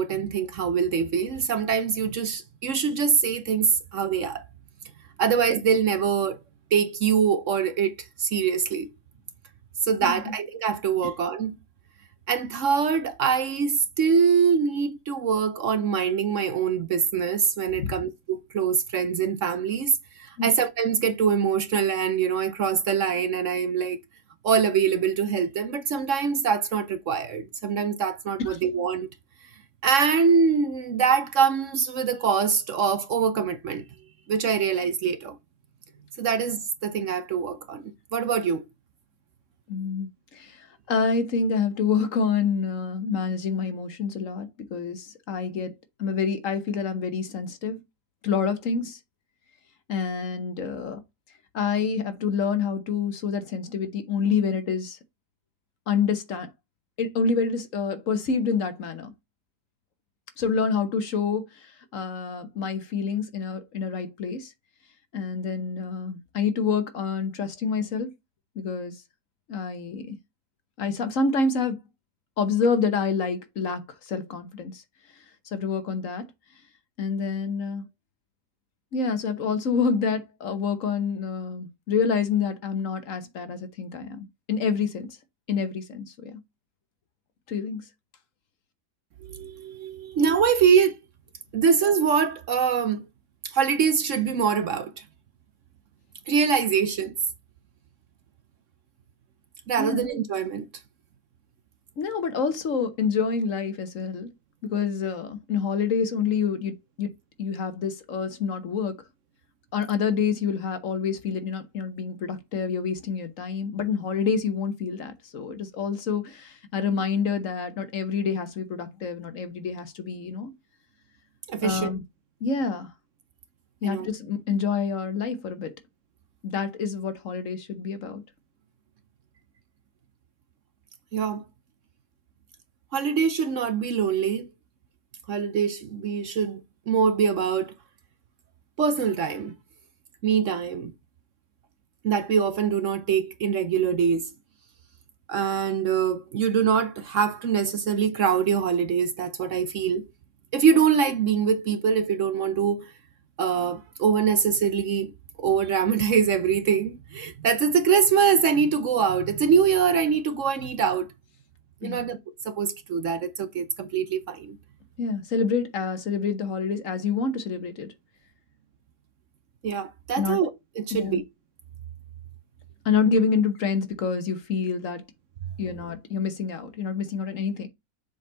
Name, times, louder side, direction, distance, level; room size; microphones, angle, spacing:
voice 1, 0.0-4.4 5.2-6.4 6.7-8.9 9.8-11.6 12.3-24.0 24.4-29.1 29.8-33.8 34.3-35.4 36.2-38.6 89.3-91.0 91.5-93.1 93.4-94.9 96.3-97.1 99.7-100.7 121.5-121.9 123.8-124.1 131.1-131.4 132.9-134.5 135.3-136.6 136.9-137.7 138.8-139.6 140.2-140.9 142.0-144.2 145.3-150.1 150.5-152.9 153.4-155.1 155.4-161.1 161.8-162.2 162.4-164.6 169.6-170.5 170.8-171.2, right 6 dB, 60° right, 1.0 m, -24 dB
voice 2, 10.0-10.3 17.8-18.0 20.4-20.5 28.5-28.6 39.7-45.7 46.0-47.8 48.2-49.0 49.9-51.0 51.5-55.0 55.9-56.5 57.0-59.1 60.4-64.5 65.1-68.1 68.5-69.0 69.5-70.2 70.8-71.8 72.4-74.8 75.5-76.3 77.0-77.8 78.9-85.2 85.5-86.4 87.5-87.8 99.8-100.0 102.0-104.3 104.6-107.1 107.4-109.0 109.7-120.5 121.6-122.0 122.4-122.9 123.8-125.7 126.4-128.2 161.8-162.1 165.0-167.9 170.2-170.4 170.9-171.2 172.8-175.0 175.6-177.7, left 5 dB, 60° left, 1.3 m, -27 dB
7.1 x 4.1 x 3.8 m
omnidirectional pair, 1.7 m